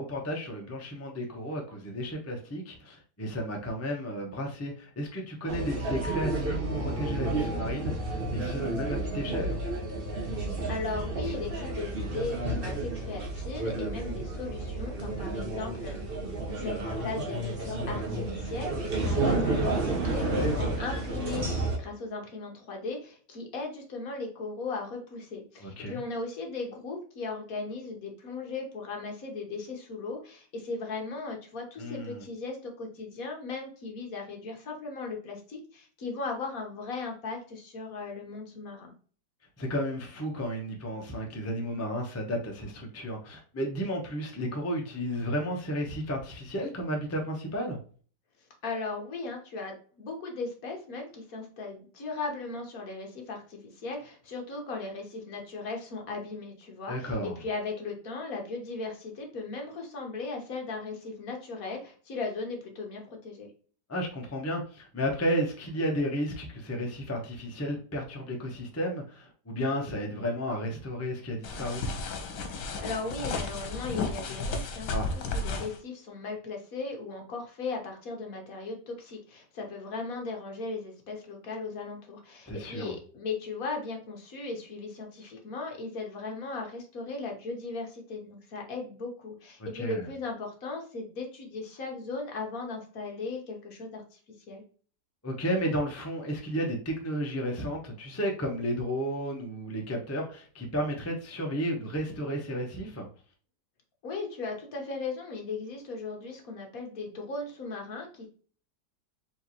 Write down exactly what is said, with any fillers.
Reportage sur le blanchiment des coraux à cause des déchets plastiques et ça m'a quand même euh, brassé. Est-ce que tu connais des idées créatives pour protéger la vie sous-marine et ce, même à petite échelle? Alors oui, il existe des idées euh, assez créatives et même des solutions, comme par exemple mettre en place des solutions artificielles qui sont imprimées grâce aux imprimantes trois D qui aident justement les coraux à repousser. Ok. Puis on a aussi des groupes qui organisent des plongées pour ramasser des déchets sous l'eau et c'est vraiment, euh, tu vois, tous ces Hmm. petits gestes au quotidien, même qui visent à réduire simplement le plastique, qui vont avoir un vrai impact sur euh, le monde sous-marin. C'est quand même fou quand on y pense, hein, que les animaux marins s'adaptent à ces structures. Mais dis-moi en plus, les coraux utilisent vraiment ces récifs artificiels comme habitat principal? Alors oui, hein, tu as beaucoup d'espèces même qui s'installent durablement sur les récifs artificiels, surtout quand les récifs naturels sont abîmés, tu vois. Et D'accord. puis avec le temps, la biodiversité peut même ressembler à celle d'un récif naturel si la zone est plutôt bien protégée. Ah, je comprends bien. Mais après, est-ce qu'il y a des risques que ces récifs artificiels perturbent l'écosystème? Ou bien ça aide vraiment à restaurer ce qui a disparu? Alors oui, malheureusement, il y a des risques, hein, Ah, surtout si les récifs sont mal placés ou encore faits à partir de matériaux toxiques. Ça peut vraiment déranger les espèces locales aux alentours. c'est Et sûr. puis, mais tu vois, bien conçus et suivis scientifiquement, ils aident vraiment à restaurer la biodiversité. Donc ça aide beaucoup. Et puis le OK. plus important, c'est d'étudier chaque zone avant d'installer quelque chose d'artificiel. OK, mais dans le fond, est-ce qu'il y a des technologies récentes, tu sais, comme les drones ou les capteurs, qui permettraient de surveiller ou de restaurer ces récifs? Oui, tu as tout à fait raison. Il existe aujourd'hui ce qu'on appelle des drones sous-marins qui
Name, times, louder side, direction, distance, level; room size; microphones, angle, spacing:
voice 1, 0.0-9.6 20.0-20.8 25.6-26.0 31.8-32.2 39.6-47.8 56.9-57.3 63.9-71.9 74.9-75.1 82.5-82.9 89.6-90.1 95.2-103.1, equal, 20° left, 0.4 m, -33 dB
sound 1, 5.5-21.8, right 2 dB, 40° right, 1.0 m, -31 dB
voice 2, 10.4-16.0 16.6-38.9 48.6-63.5 72.5-94.2 94.5-94.6 104.0-108.3, left 3 dB, 60° left, 1.4 m, -37 dB
sound 2, 71.4-75.8, left 3 dB, 85° left, 1.5 m, -33 dB
4.5 x 3.2 x 2.9 m
omnidirectional pair, 1.8 m